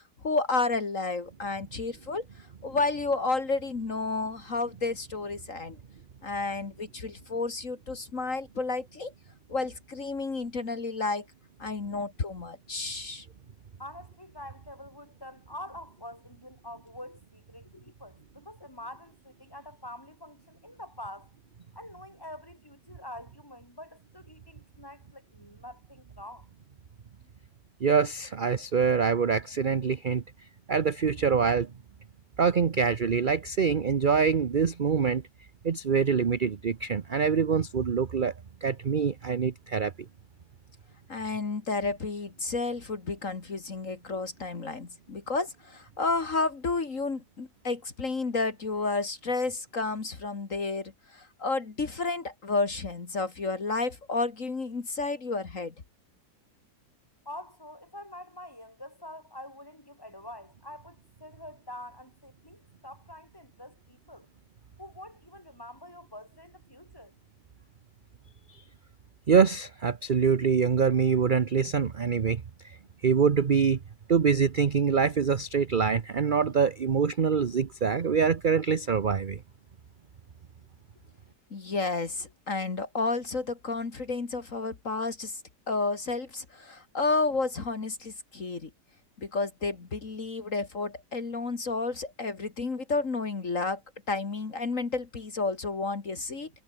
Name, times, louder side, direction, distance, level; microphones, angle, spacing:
voice 1, 0.2-2.2 2.6-5.8 6.2-9.1 9.5-11.3 11.6-13.3 41.1-55.7 81.5-85.4 85.7-88.7 89.2-93.8 94.1-96.5, left 3 dB, 45° left, 2.5 m, -31 dB
voice 2, 13.8-21.3 21.8-26.5 57.3-64.3 64.8-67.1, left 1 dB, 10° left, 4.1 m, -46 dB
voice 3, 27.8-30.2 30.7-31.7 32.4-35.2 35.6-38.3 38.6-39.9 69.3-72.4 73.0-73.8 74.1-79.4, right 6 dB, 40° right, 0.7 m, -25 dB
omnidirectional pair, 1.9 m